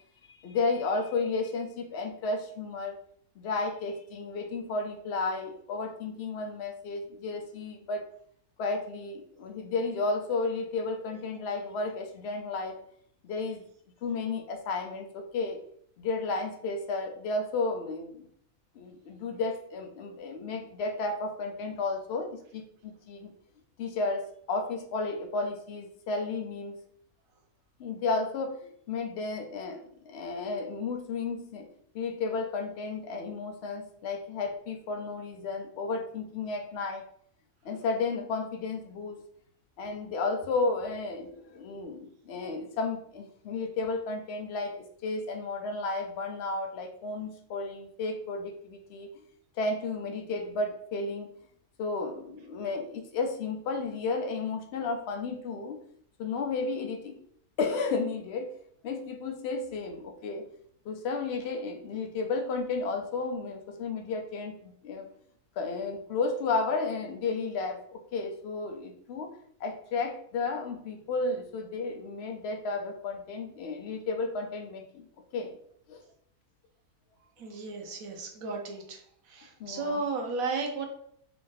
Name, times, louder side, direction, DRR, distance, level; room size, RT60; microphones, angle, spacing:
voice 1, 0.3-3.0 3.4-8.1 8.6-12.8 13.2-13.6 14.0-15.6 16.0-18.3 18.7-23.3 23.8-26.8 27.8-31.7 31.9-37.0 37.6-39.2 39.8-49.1 49.6-51.3 51.8-55.8 56.2-57.2 57.6-58.5 58.8-60.5 60.8-65.1 65.6-75.1 75.3-75.6 75.9-76.0 79.6-80.0, left 3 dB, 70° left, 5 dB, 0.6 m, -33 dB
voice 2, 77.4-79.0 79.3-80.9, right 3 dB, 70° right, 2 dB, 1.2 m, -34 dB
3.5 x 2.5 x 3.8 m, 0.65 s
omnidirectional pair, 1.6 m